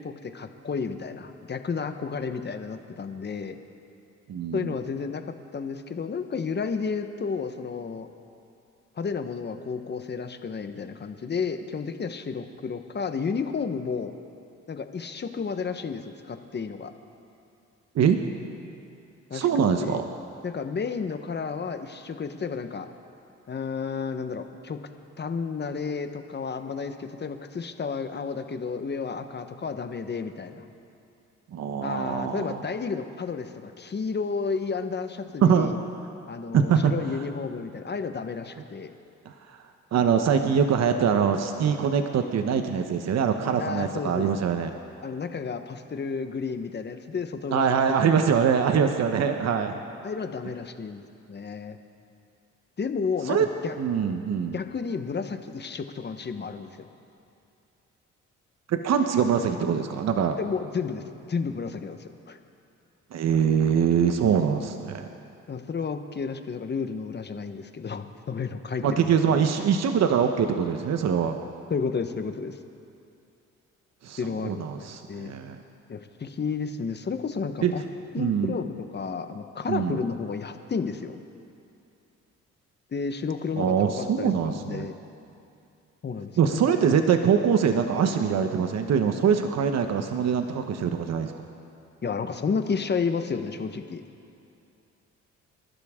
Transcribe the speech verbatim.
ぽくてかっこいいみたいな、逆の憧れみたいななってたんで、うそういうのは全ん。然なかったんですけど、なんか由来で言うと、その、派手なものは高校生らしくないみたいな感じで、基本的には白黒か、で、ユニフォームも、なんか一色までらしいんですよ、使っていいのが。え、らしそうなんですくて、か？なんかメインのカラーは一色で、例えばなんか、うーん、なんだろう、極端な例とかはあんまないですけど、例えば靴下は青だけど上は赤とかはダメで、みたいな。ああ、例えば大リーグのパドレスとか黄色いアンダーシャツに、あの、白いユニフォームみたいな、ああいうのダメらしくて。あの、最近よく流行ってるあの、シティコネクトっていうナイキのやつですよね。あの、カラフルなああ、やつとかあそうそうそう。りましたよね。あの、中がパステルグリーンみたいなやつで、外側はいはい、ありが白みますよね。あたいな。りますよね。はああいうのはダメらしいんですよね。でい。も、なそれ、んか逆、うんうん。逆に紫一色とかのチームもあるんですよ。え、パンツが紫ってことですか？なんで、もうか、全部です。全部紫なんですよ。ええ、そうなんですね。だからそれは OK らしく、だからルールの裏じゃないんですけど、そういうの書いまあ、てるんで。結局、まあ、一一色だから OK ってことですよね、それは。そういうことです、そういうことです。っていうのがあるそうなんですね。で、いや、不思議ですね。それこそなんかバスえ、うケクローブとん。か、あのカうラフルの方がん。安いんですよ。で、白黒の方がああ、高かったりそうするんなんですね。で、そうなんででも、すよ。それって絶対高校生なんか足見られてません？というのも、それしか買えないからその値段高くしてるとかじゃないですか。いや、なんかそんな気しちゃいますよね、正直。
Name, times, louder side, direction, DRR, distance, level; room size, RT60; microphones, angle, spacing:
voice 1, 0.0-3.6 4.5-5.2 5.5-8.1 9.0-14.1 14.7-16.0 16.3-16.9 19.3-19.5 19.8-20.0 20.4-22.9 23.5-24.8 25.2-30.6 31.8-35.8 36.3-38.9 43.6-44.3 45.0-48.0 50.0-51.8 52.8-53.7 54.5-56.9 60.4-61.0 61.3-62.4 65.5-69.5 71.7-72.6 74.2-75.3 75.9-77.8 78.1-81.2 82.9-84.9 86.0-86.8 92.0-94.0, left 5 dB, 35° left, 8 dB, 1.1 m, -32 dB
voice 2, 4.3-4.7 17.9-18.2 19.3-20.1 31.5-32.6 35.4-35.7 36.5-36.9 39.2-39.6 39.9-44.7 47.5-49.8 53.3-53.5 53.8-54.6 58.7-60.4 63.1-65.1 68.8-71.4 74.0-75.6 77.6-77.7 78.2-78.6 79.7-80.0 83.6-84.9 86.4-91.3, right 7 dB, 60° right, 6 dB, 1.0 m, -23 dB
29.5 x 12.5 x 3.7 m, 2.6 s
cardioid pair, 90°, 30 cm